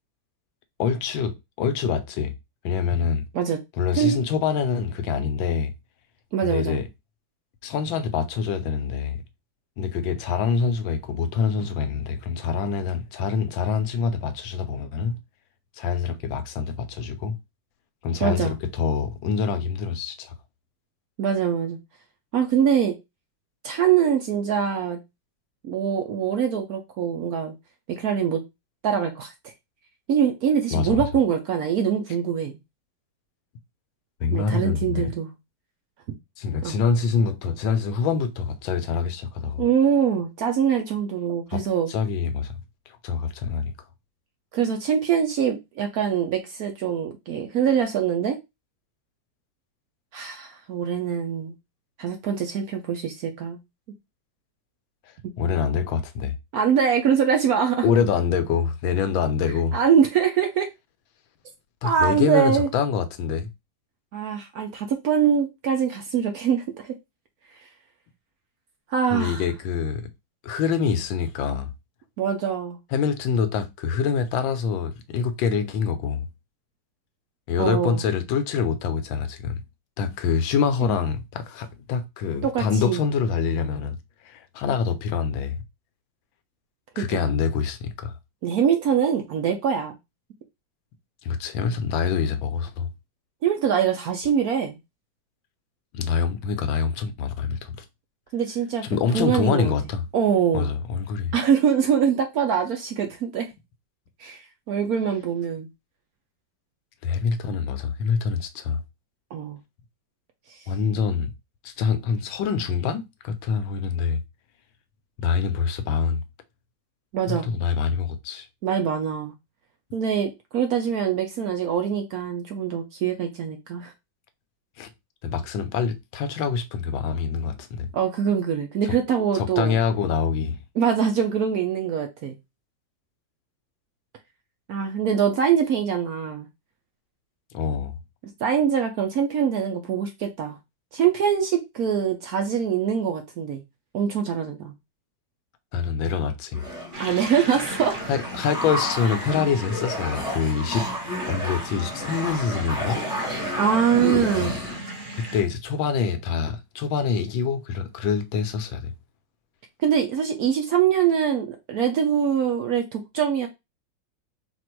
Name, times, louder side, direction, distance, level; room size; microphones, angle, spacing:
voice 1, 0.8-2.3 2.6-3.2 3.8-5.7 6.4-6.9 7.6-9.2 9.8-15.1 15.8-17.4 18.0-20.3 30.7-31.0 34.2-35.1 36.4-39.6 41.5-41.6 41.9-42.5 42.9-43.7 55.4-56.3 57.8-59.8 61.8-63.5 69.1-70.1 70.4-71.7 72.9-76.3 77.5-79.6 80.0-84.0 84.2-85.6 87.0-88.1 91.2-92.9 95.9-97.8 98.8-100.0 100.5-101.3 107.0-108.8 110.7-111.3 111.6-114.2 115.2-116.2 117.3-118.5 124.8-124.9 125.2-127.9 128.8-128.9 129.3-130.6 137.5-138.0 145.7-146.6 148.1-150.8 151.3-153.0 154.3-154.6 155.1-158.9, left 6 dB, 85° left, 1.4 m, -25 dB
voice 2, 6.3-6.8 18.2-18.6 21.2-21.8 22.3-23.0 23.6-25.0 25.6-27.5 27.9-28.4 28.8-29.3 30.1-32.5 34.3-35.3 36.6-36.8 39.6-41.9 44.5-48.4 50.1-51.5 52.0-53.6 56.5-57.9 59.7-60.7 61.8-62.7 64.1-66.9 68.9-69.4 72.2-72.8 77.6-78.0 80.8-81.0 82.4-83.0 87.0-87.3 88.4-90.0 93.4-94.8 98.3-98.8 99.1-99.7 100.1-100.7 101.3-103.5 104.2-105.7 109.3-109.6 117.1-117.5 118.6-119.3 119.9-123.9 127.9-129.8 130.8-132.4 134.7-136.5 138.4-140.6 140.9-143.6 143.9-144.7 147.0-148.0 153.6-154.6 159.8-163.5, right 8 dB, 65° right, 0.9 m, -23 dB
sound 1, 146.5-154.8, left 1 dB, ahead, 1.2 m, -31 dB
sound 2, 146.9-155.4, right 2 dB, 35° right, 0.9 m, -38 dB
4.2 x 2.4 x 4.4 m
omnidirectional pair, 2.1 m